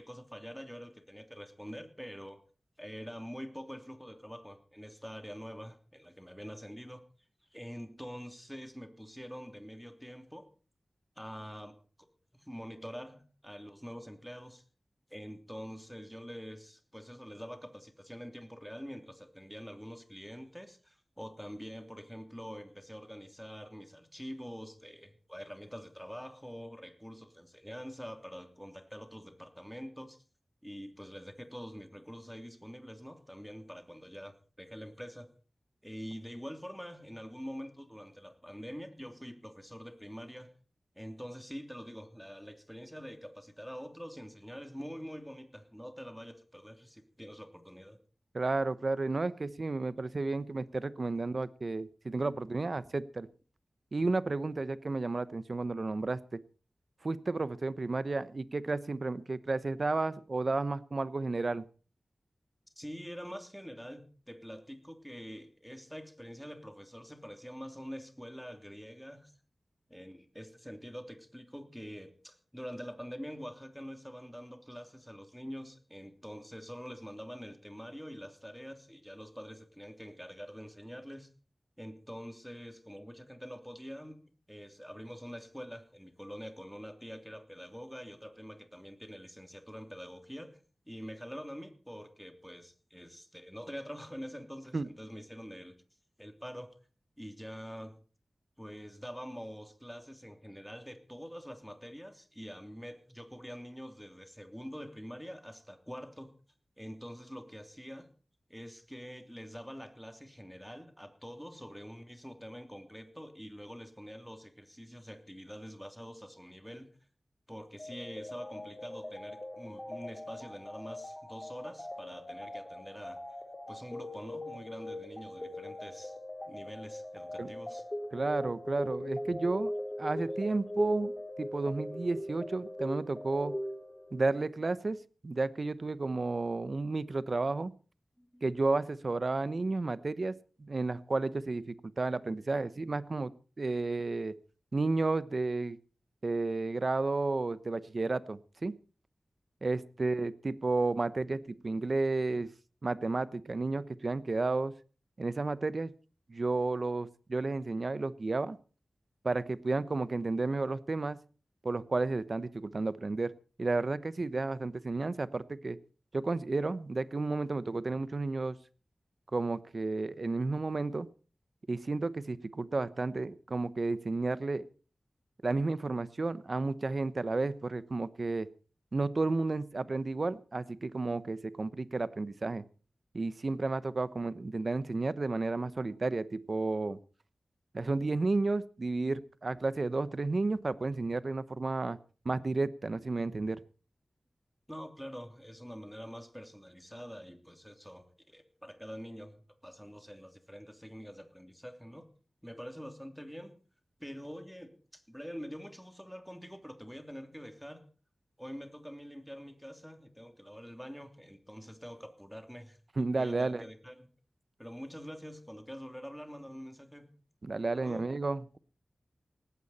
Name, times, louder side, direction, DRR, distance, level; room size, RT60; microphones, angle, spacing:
voice 1, 0.0-2.4 2.8-7.0 7.5-10.5 11.2-12.1 12.3-14.6 15.1-30.2 30.6-35.3 35.8-40.5 40.9-48.0 62.8-69.3 69.9-81.3 81.8-84.2 84.5-90.5 90.9-95.8 96.2-96.7 97.2-97.9 98.6-106.3 106.8-108.1 108.5-116.9 117.5-123.2 123.7-126.2 126.5-127.8 138.2-138.7 194.7-202.1 202.4-203.5 204.0-207.9 208.4-212.8 213.1-213.9 214.6-217.1 217.7-218.1, equal, ahead, 6 dB, 3.1 m, -45 dB
voice 2, 48.3-53.3 53.9-56.4 57.0-61.7 94.7-94.9 127.4-127.5 128.1-129.7 130.0-131.1 131.4-133.6 134.1-135.0 135.2-137.7 138.4-140.3 140.6-143.3 143.6-144.4 144.7-145.8 146.2-148.7 149.6-152.5 152.8-154.7 155.2-155.9 156.3-158.6 159.2-161.2 161.6-163.3 163.6-165.8 166.1-168.6 169.3-171.1 171.7-174.6 175.4-178.5 178.9-182.6 183.1-187.0 187.7-192.0 192.2-193.6 213.0-213.6 217.4-218.6, right 3 dB, 55° right, 15 dB, 1.0 m, -32 dB
sound 1, 117.8-134.4, left 1 dB, 25° left, 3.5 m, -40 dB
18.5 x 15.5 x 4.3 m, 0.38 s
wide cardioid pair, 65°, 0 cm